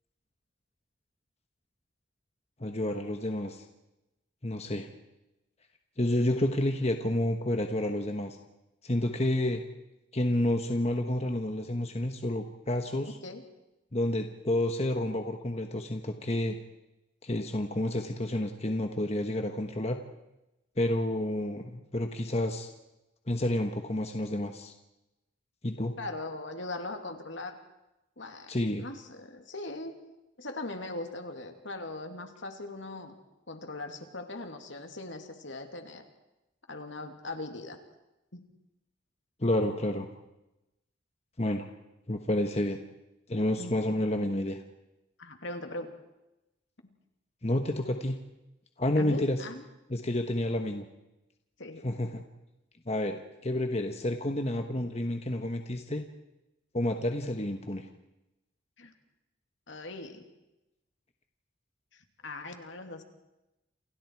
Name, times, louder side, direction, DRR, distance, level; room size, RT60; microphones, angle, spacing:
voice 1, 2.6-3.6 4.4-4.9 6.0-8.4 8.8-9.6 10.1-13.2 13.9-16.6 17.2-20.0 20.8-22.7 23.3-24.7 25.6-25.9 28.5-28.8 39.4-40.1 41.4-41.7 42.1-42.8 43.3-44.6 47.4-48.2 48.8-49.4 49.9-50.9 51.8-52.2 52.9-56.0 56.7-57.8, left 1 dB, 30° left, 5 dB, 1.3 m, -30 dB
voice 2, 13.1-13.4 26.0-27.6 28.2-29.9 30.4-33.1 33.5-36.0 36.7-37.8 38.3-38.4 43.6-43.8 45.2-45.9 49.0-49.7 51.6-51.8 58.8-58.9 59.7-60.3 62.2-63.0, left 2 dB, 70° left, 5 dB, 2.7 m, -40 dB
29.0 x 28.0 x 4.8 m, 0.97 s
head